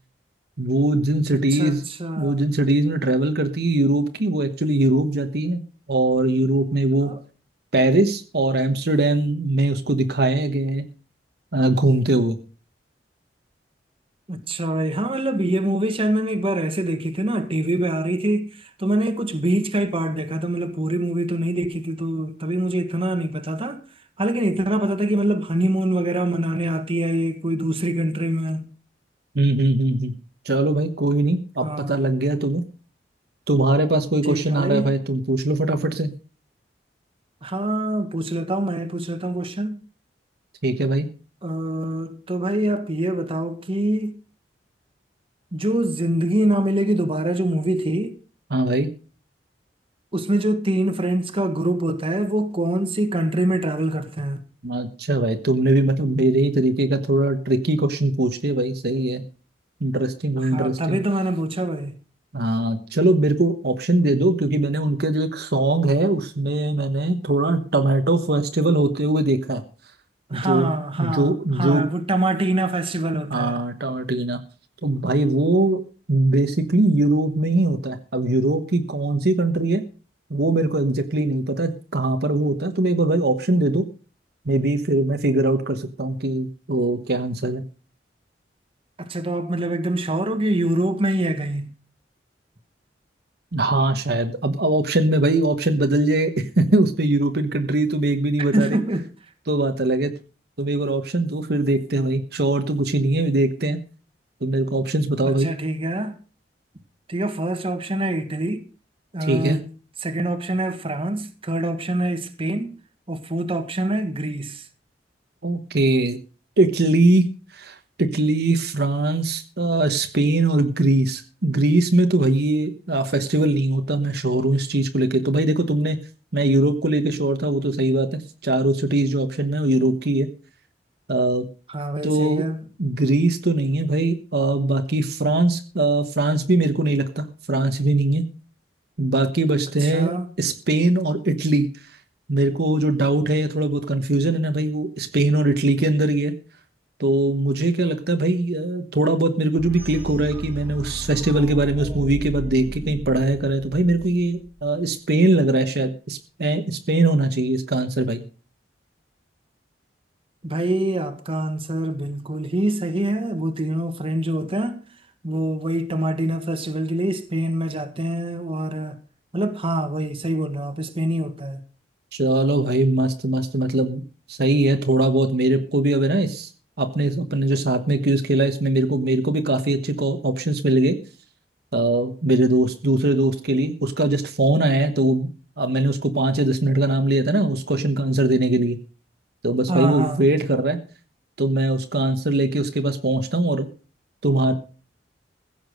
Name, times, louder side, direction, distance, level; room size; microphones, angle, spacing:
voice 1, 0.6-1.8 2.2-5.6 5.9-7.1 7.7-10.9 11.5-12.4 29.3-30.1 30.4-32.6 33.5-36.1 40.6-41.1 48.5-48.9 54.6-59.2 59.8-61.0 62.3-69.6 70.3-70.7 71.0-71.8 73.3-74.4 74.8-79.8 80.3-83.8 84.4-87.6 93.5-98.8 99.5-100.1 100.6-103.8 104.4-105.5 109.2-109.6 115.4-116.2 116.6-117.3 117.5-126.0 126.3-130.3 131.1-131.4 132.0-132.4 132.8-138.2 139.0-140.1 140.4-141.7 142.3-146.3 147.0-158.2 172.1-174.0 174.3-176.5 176.8-180.9 181.7-185.3 185.6-188.8 189.4-190.8 191.4-193.7 194.2-194.5, right 2 dB, 65° right, 1.2 m, -21 dB
voice 2, 1.5-2.5 7.1-7.2 14.3-23.8 24.2-28.7 31.6-32.2 34.3-34.9 37.4-39.8 41.4-44.2 45.5-48.2 50.1-54.4 60.5-62.0 70.3-73.6 89.0-91.7 98.5-99.0 105.2-106.2 107.1-108.7 109.1-109.7 110.0-112.8 113.1-114.7 131.7-132.6 139.8-140.3 160.4-164.8 165.2-169.0 169.3-171.6 189.7-190.2, right 1 dB, 30° right, 1.5 m, -24 dB
sound 1, 149.6-154.5, equal, 10° right, 1.8 m, -34 dB
16.0 x 7.1 x 6.5 m
head